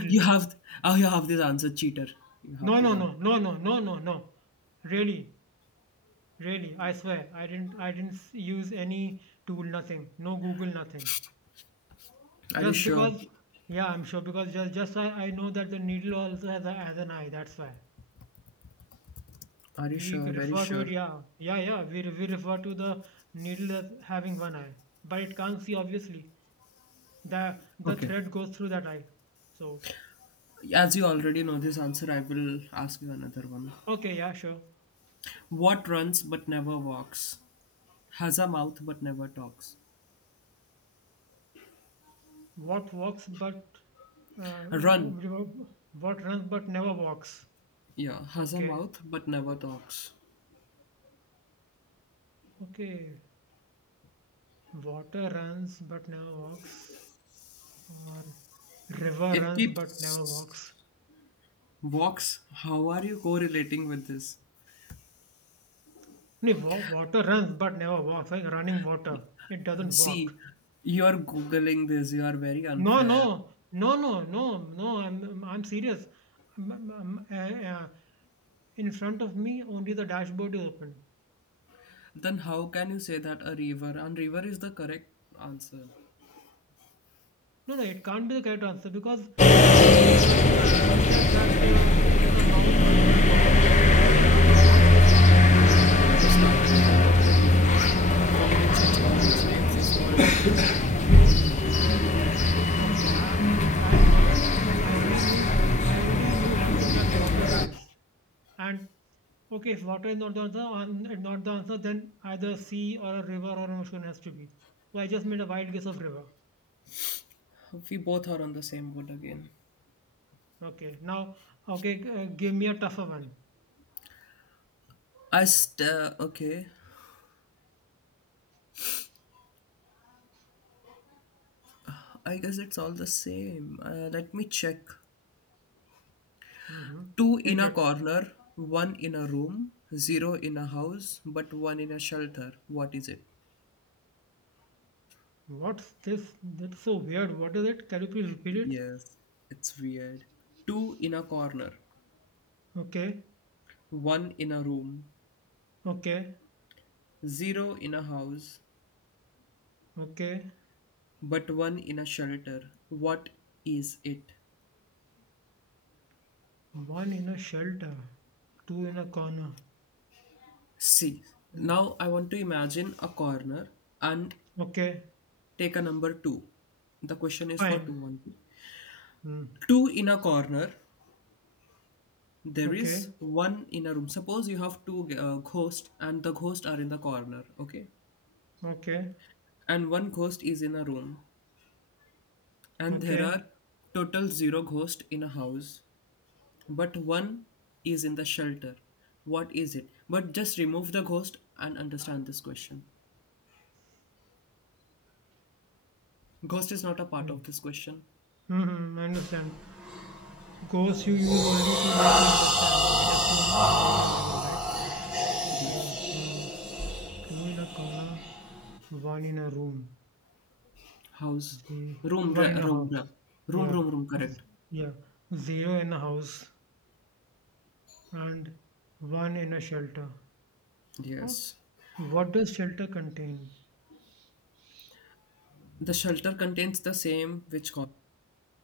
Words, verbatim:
You have oh you have this answer, cheater. You have No, this no, no, answer. no, no, no, no, no. Really, really, I swear, I didn't, I didn't s- use any tool, nothing, no Google, nothing. Are you Just sure? because, yeah, I'm sure because just, just I, I know that the needle also has a, has an eye. That's why Are you we sure? Very refer to sure. it. Yeah, yeah, yeah. We we refer to the needle as having one eye, but it can't see obviously. The the Okay. thread goes through that eye. So As you already know this answer, I will ask you another one. okay, yeah, sure. What runs but never walks? Has a mouth but never talks? What walks but uh, Run. what runs but never walks. Yeah, has a Okay, mouth but never talks. okay. Water runs but never walks, or river It runs but never keeps walks. walks. How are you correlating with this? No, wa- water runs but never walks. Like running water, it doesn't walk. See, you're googling this. You are very No, unfair. no, no, no, no, no. I'm I'm serious. M- m- m- uh, uh, in front of me, only the dashboard is open. Then how can you say that a river? And river is the correct answer. No, no, it can't be the correct answer because uh, I, I said that uh, it has a mouth but never talks. It's not a river. Its its name is called Ganges. Okay, I I know. I already I already knew answered that water runs. And okay, if water is not the answer, an- not the answer, then either sea or a river or an ocean has to be. So I just made a wild guess of river. We both are on the same boat again. Okay, now okay, g- uh, give me a tougher one. I st- uh, okay. I guess it's all the same. Uh, let me check. Mm-hmm. Two in Take a it. corner, one in a room, zero in a house, but one in a shelter. What is it? What's this? That's so weird. What is it? Can you please repeat it? Yes, it's weird. Two in a corner, Okay, one in a room, okay, zero in a house, okay. but one in a shelter. What is it? One in a shelter, two in a corner. See, now I want to imagine a corner and Okay, take a number two. The question is for two fine. only. Hmm. Two in a corner, there is Okay, one in a room. Suppose you have two uh, ghosts and the ghosts are in the corner, okay? okay, And one ghost is in a room. And there okay, are total zero ghosts in a house, but one is in the shelter. What is it? But just remove the ghost and understand this question. Ghost is not a part of this question. mm-hmm, I understand. Ghosts you use only to make you understand. Okay, just to make you understand, right? So, Yes. uh, two in a corner, one in a room. House. The Room, one in ra- a room, ra- house. room, Yeah, room, room, correct. z- yeah. Zero in a house and one in a shelter. Huh? Yes. What does shelter contain? The shelter contains the same which corner.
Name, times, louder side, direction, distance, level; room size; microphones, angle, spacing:
voice 1, 0.0-2.1 2.4-3.0 7.7-7.8 11.0-11.2 12.5-13.1 19.7-20.9 27.8-28.1 29.8-30.1 30.6-33.8 35.2-37.4 38.1-39.7 41.5-41.7 42.3-42.5 44.4-45.2 48.0-50.1 56.4-57.1 58.1-58.2 58.7-58.8 59.3-60.4 61.8-64.3 66.0-66.2 66.8-66.9 68.7-68.8 69.1-69.2 69.7-70.3 70.8-73.3 81.8-85.0 85.3-86.0 86.3-86.4 95.8-101.8 116.9-117.2 117.6-119.5 125.3-127.1 128.8-129.1 130.8-131.0 131.8-135.0 136.4-143.2 148.6-149.0 149.5-150.2 150.7-151.8 153.9-155.1 157.2-158.6 161.2-163.2 163.7-164.2 170.8-171.2 171.5-173.7 174.0-174.3 175.6-176.4 177.0-178.3 178.6-179.1 179.6-180.7 182.4-187.9 189.7-191.2 192.8-193.4 193.9-195.8 196.7-197.4 197.8-198.8 199.3-201.3 201.6-202.8 206.4-208.0 209.9-210.6 215.4-215.9 220.8-221.8 222.0-223.1 223.5-224.3 231.0-231.5 231.9-232.1 235.6-237.9, left 5 dB, 85° left, 0.7 m, -30 dB
voice 2, 2.6-4.3 4.8-5.3 6.4-9.1 9.5-11.1 12.5-13.2 13.7-17.8 19.9-24.7 25.0-26.3 27.2-29.0 29.6-29.8 33.9-34.7 42.6-43.6 44.4-47.4 48.4-48.8 52.6-53.2 54.7-56.9 57.9-58.3 58.9-60.7 66.4-70.2 72.8-73.5 73.7-76.1 76.6-77.9 78.8-81.0 87.7-89.3 89.8-93.5 93.8-94.9 102.8-104.5 104.8-105.5 105.8-107.8 108.6-108.8 109.5-114.5 114.9-116.3 120.6-121.4 121.7-123.3 125.1-125.3 136.7-137.1 137.4-137.7 145.5-148.7 152.7-153.2 155.8-156.3 160.0-160.5 166.7-168.1 168.7-169.6 171.5-171.7 174.6-175.1 177.6-177.9 179.2-179.6 182.6-183.0 188.6-189.1 192.9-193.3 207.2-207.4 208.5-209.6 210.6-215.2 215.5-216.5 217.3-218.3 218.9-219.9 221.5-222.0 222.3-222.9 223.5-223.8 224.7-225.0 225.3-226.5 228.1-228.5 229.0-230.2 231.2-231.4 232.0-233.6 234.7-234.9, right 2 dB, 75° right, 1.3 m, -32 dB
Ribe towncenter, 89.4-107.7, left 2 dB, 35° left, 1.0 m, -19 dB
sound 1, 209.1-209.4 209.9-210.2 210.6-218.7, left 1 dB, 5° right, 2.1 m, -27 dB
14.0 x 6.5 x 7.2 m
head